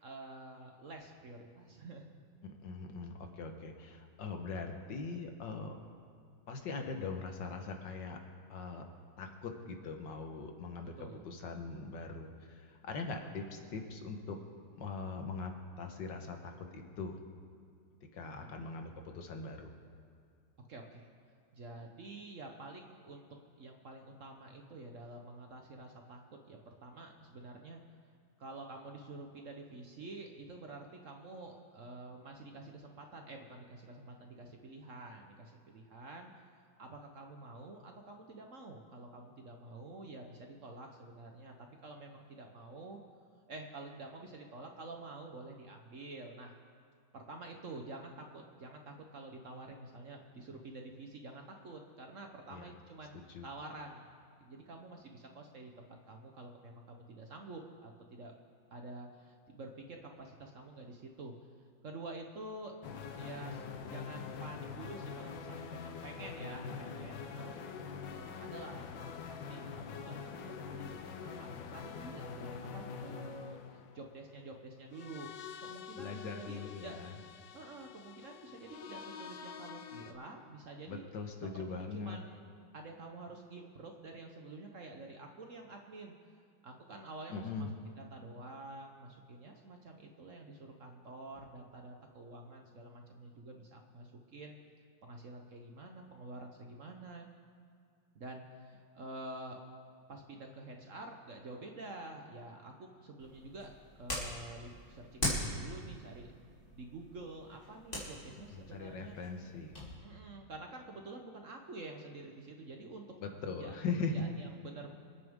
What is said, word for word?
Eee, less prioritas. Mhm mhm, oke oke. Eee, berarti, eee, pasti ada dong rasa-rasa kayak, eee, takut gitu mau mengambil Betul. keputusan baru. Ada nggak tips-tips untuk, eee, mengatasi rasa takut itu ketika akan mengambil keputusan baru? Oke oke. Jadi ya paling untuk yang paling utama itu ya dalam mengatasi rasa takut ya pertama sebenarnya kalau kamu disuruh pindah divisi itu berarti kamu, eee, masih dikasih kesempatan eh bukan dikasih kesempatan, dikasih pilihan dikasih pilihan, apakah kamu mau atau kamu tidak mau. Kalau kamu tidak mau ya bisa ditolak sebenarnya, tapi kalau memang tidak mau eh kalau tidak mau bisa ditolak, kalau mau boleh diambil. Nah, pertama itu, jangan takut jangan takut kalau ditawarin misalnya disuruh pindah divisi, jangan takut. Karena pertama Iya, itu cuman setuju. tawaran. Jadi kamu masih bisa kok stay di tempat kamu kalau memang kamu tidak sanggup atau tidak ada ti berpikir kapasitas kamu nggak di situ. Kedua itu, ya jangan panik dulu sih kalau misalnya memang pengen ya pengen, eee, ada lah rasa-rasa seperti itu, tapi jangan terburu-buru. Lakukan dulu eee, apa, eee, job desk-nya job desk-nya dulu. Kemungkinan bisa Belajar jadi itu dulu tidak ya. heeh, kemungkinan bisa jadi tidak sesulit yang kamu kira, bisa jadi Betul, setuju sepertinya banget. cuman ada yang kamu harus improve dari yang sebelumnya, kayak dari aku nih yang admin. Aku kan awalnya masuk Mhm. masukin data doang, masukin ya semacam itulah yang disuruh kantor, data-data keuangan segala macamnya juga bisa aku masukin, penghasilan kayak gimana, pengeluaran segimana. Dan, eee, pas pindah ke H R nggak jauh beda. Ya aku sebelumnya juga, eee, ri searching-searching dulu nih, cari di Google, apa nih job desk-nya Mhm, cari sebenarnya. referensi. Mhm, karena kan kebetulan bukan aku ya yang sendiri di situ. Jadi untuk Betul. pekerjaan-pekerjaan yang bener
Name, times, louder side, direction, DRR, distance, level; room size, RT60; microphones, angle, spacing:
voice 1, 0.0-2.1 11.0-11.2 18.2-18.5 20.7-21.1 21.5-23.3 23.6-27.8 28.4-43.0 43.5-46.5 47.1-53.2 53.4-54.1 54.4-58.3 58.7-61.3 61.8-62.7 63.2-67.6 68.1-75.3 75.6-77.0 77.5-81.0 81.4-82.4 82.7-86.1 86.6-87.7 88.0-94.6 95.0-97.3 98.1-99.6 100.1-103.7 104.0-106.3 106.7-109.2 110.0-113.1 113.4-113.8 114.1-114.9, right 2 dB, 50° right, 3 dB, 1.1 m, -49 dB
voice 2, 2.4-5.7 6.5-8.2 8.5-8.8 9.2-10.9 11.2-14.4 14.8-16.4 16.7-17.2 18.1-19.7 52.5-52.7 53.3-53.5 76.0-77.1 80.9-82.2 87.3-87.7 108.5-109.8 113.2-114.1, left 4 dB, 70° left, 4 dB, 1.9 m, -41 dB
sound 1, 62.8-80.1, left 6 dB, 85° left, 1.6 m, -45 dB
sound 2, 103.2-109.9, left 1 dB, 25° left, 3.3 m, -41 dB
26.0 x 9.3 x 3.6 m, 2.3 s
omnidirectional pair, 2.0 m